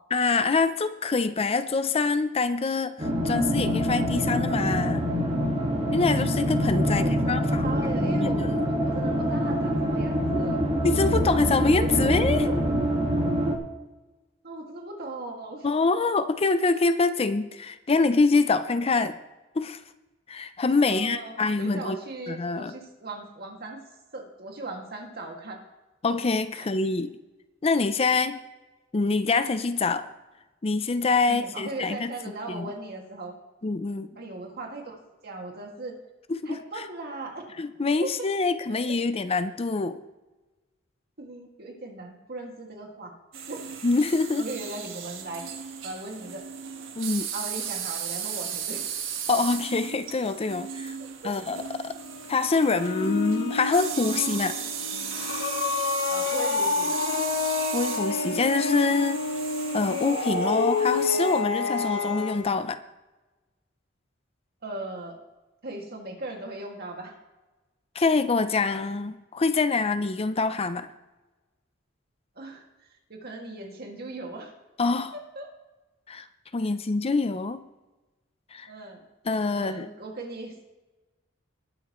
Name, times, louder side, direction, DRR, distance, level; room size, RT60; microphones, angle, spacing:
voice 1, 0.1-5.0 5.9-7.6 8.0-8.6 10.8-12.5 15.6-19.1 19.6-19.8 20.3-22.0 22.3-22.7 26.0-27.2 27.6-28.4 28.9-30.1 30.6-32.1 32.5-32.7 33.6-34.1 36.3-36.8 37.6-40.0 43.8-44.5 47.0-47.3 49.3-51.0 51.2-51.9 52.3-54.6 57.7-59.2 59.7-62.8 68.0-70.9 74.8-75.1 76.1-76.3 76.5-77.6 78.5-78.7 79.3-79.9, left 3 dB, 30° left, 11 dB, 0.5 m, -25 dB
sound 1, 3.0-13.6, equal, 30° right, 1.7 m, -25 dB
voice 2, 4.9-5.8 6.9-10.7 12.4-12.5 14.4-15.7 20.8-23.8 24.1-25.6 26.5-26.7 31.3-33.4 34.2-35.0 35.2-36.0 36.5-37.5 38.0-38.1 41.2-43.2 43.5-43.7 44.4-45.5 45.8-46.4 47.3-48.8 51.0-51.3 56.1-56.9 64.6-65.2 65.6-67.2 72.4-72.6 73.1-74.5 75.1-75.5 78.7-79.1 79.5-80.7, right 2 dB, 55° right, 1 dB, 2.2 m, -38 dB
sound 2, 43.3-61.4, right 7 dB, 80° right, 1.5 m, -36 dB
sound 3, 51.9-62.4, left 4 dB, 65° left, 1.0 m, -29 dB
20.0 x 9.2 x 3.1 m, 1.1 s
head